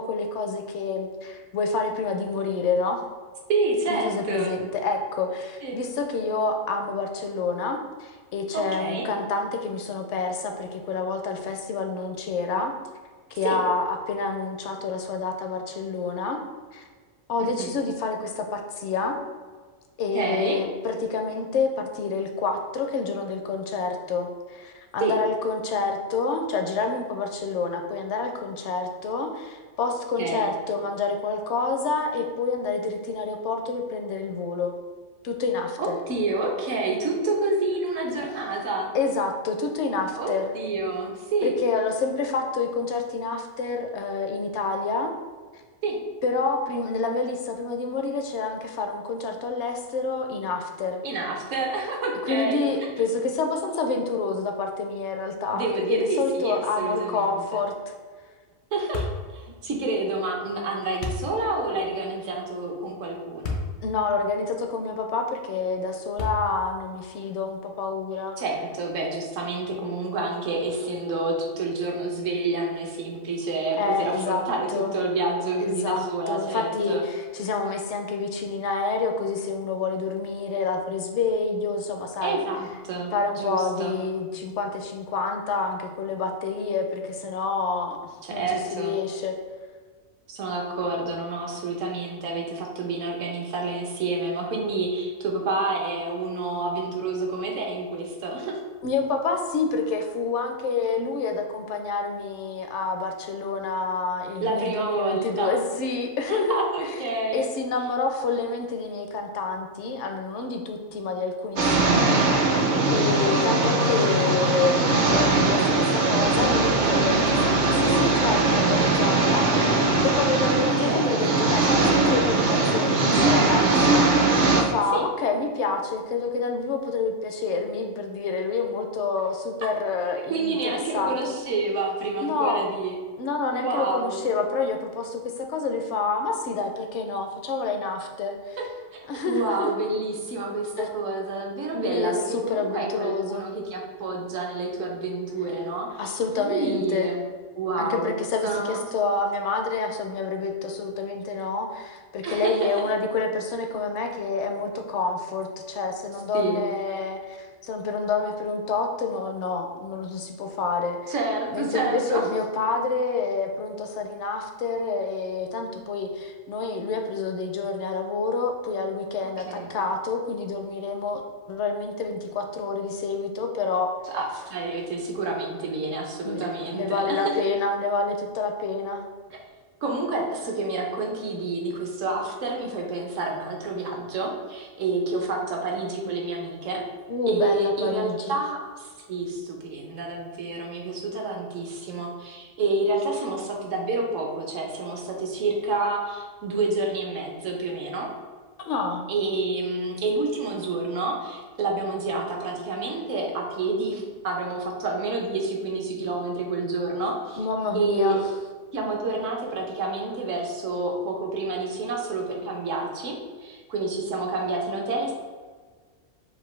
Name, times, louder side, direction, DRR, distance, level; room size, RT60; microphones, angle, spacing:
voice 1, 0.0-3.0 3.9-12.7 13.3-16.4 16.7-16.8 17.3-19.2 20.0-34.7 35.2-36.0 38.2-38.3 38.9-40.5 41.4-45.1 46.2-51.0 52.3-57.7 63.8-68.4 73.8-74.4 74.7-75.0 75.6-82.4 83.1-88.0 88.3-89.4 98.8-106.9 107.3-112.1 112.9-131.4 132.2-132.6 133.2-138.6 139.1-139.7 140.8-140.9 141.7-143.5 146.0-147.1 147.8-161.1 161.5-171.2 171.5-173.9 176.2-179.0 187.1-188.4 198.6-199.1 207.4-208.2, left 4 dB, 70° left, 5 dB, 0.8 m, -28 dB
voice 2, 3.5-4.5 5.6-5.8 8.5-9.1 13.4-13.6 17.4-17.7 20.1-20.6 25.0-25.2 30.2-30.5 35.8-38.9 40.2-41.5 45.8-46.0 51.0-52.6 55.5-57.4 58.7-63.6 68.4-77.0 82.2-83.9 88.2-89.0 90.3-98.6 104.4-105.6 106.3-107.4 112.7-112.9 120.8-121.2 124.9-125.0 130.3-133.0 133.5-134.2 138.9-146.1 146.4-147.2 147.6-148.1 148.4-148.8 152.2-152.8 156.3-156.6 161.1-162.2 169.2-169.7 174.1-177.4 179.8-186.9 187.3-198.1 199.1-207.4 207.7-208.2 208.7-215.1, right 3 dB, 75° right, 0 dB, 1.2 m, -28 dB
sound 1, 58.9-59.3 61.0-61.3 63.4-63.7 64.3-64.4 66.2-66.7, left 3 dB, 90° left, 1.1 m, -30 dB
sound 2, 111.6-124.6, right 2 dB, 55° right, 0.5 m, -21 dB
5.9 x 2.5 x 3.1 m, 1.5 s
omnidirectional pair, 1.4 m